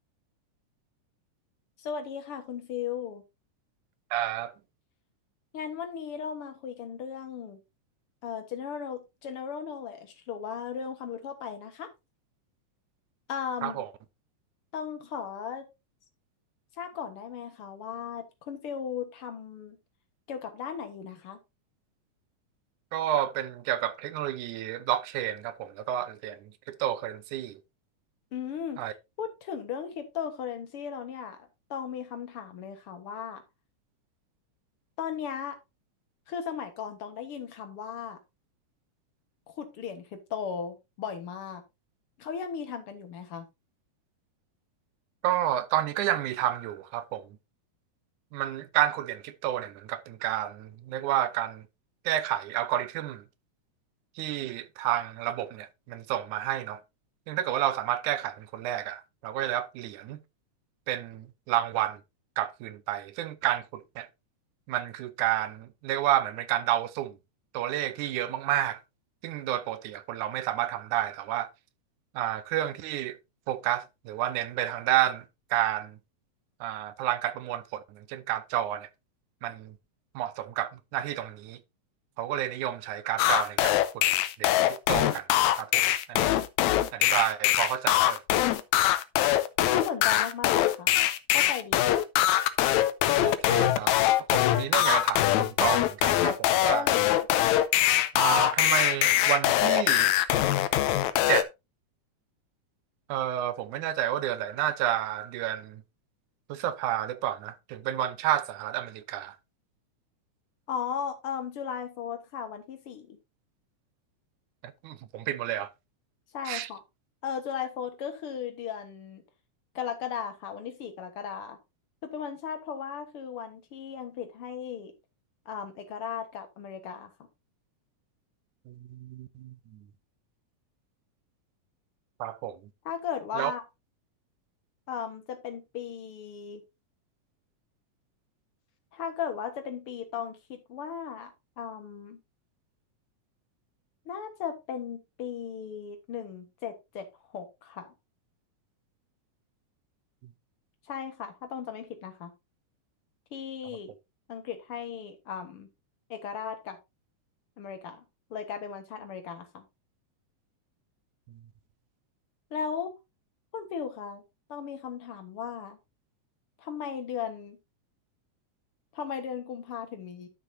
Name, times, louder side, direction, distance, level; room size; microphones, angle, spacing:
voice 1, 1.8-3.2 5.5-7.6 8.2-11.9 13.3-13.8 14.7-15.7 16.8-19.8 20.3-21.4 28.3-28.9 29.2-31.4 31.7-33.4 35.0-35.6 36.3-38.2 39.5-41.6 42.2-43.5 89.7-91.0 91.3-92.0 96.7-97.3 110.7-113.2 116.3-116.8 117.2-119.2 119.8-121.6 122.0-124.9 125.5-127.1 132.9-133.6 134.9-136.6 138.9-141.3 141.6-142.2 144.1-147.9 150.9-152.3 153.3-153.9 154.3-155.7 156.1-156.8 157.6-158.1 158.3-159.6 162.5-162.9 163.5-164.2 164.5-165.8 166.6-167.6 168.9-170.3, left 7 dB, 55° left, 2.0 m, -36 dB
voice 2, 4.1-4.5 13.6-13.9 22.9-27.6 28.8-28.9 45.2-47.3 48.3-51.6 52.1-53.2 54.2-56.8 57.3-60.2 60.9-62.0 62.4-64.1 64.7-67.2 67.5-68.8 69.2-71.5 72.1-73.2 73.5-75.3 75.5-76.0 76.6-78.9 79.4-79.8 80.2-81.6 82.2-84.1 84.4-85.3 85.6-86.4 86.9-88.2 93.2-93.9 94.2-96.9 98.2-100.1 101.3-101.5 103.1-105.8 106.5-109.4 114.8-115.7 116.5-116.7 128.7-129.9 132.2-132.6 133.3-133.5 161.3-161.4, right 12 dB, 80° right, 2.2 m, -30 dB
sound 1, 83.2-101.4, left 13 dB, 80° left, 1.9 m, -23 dB
11.5 x 6.2 x 2.7 m
omnidirectional pair, 3.5 m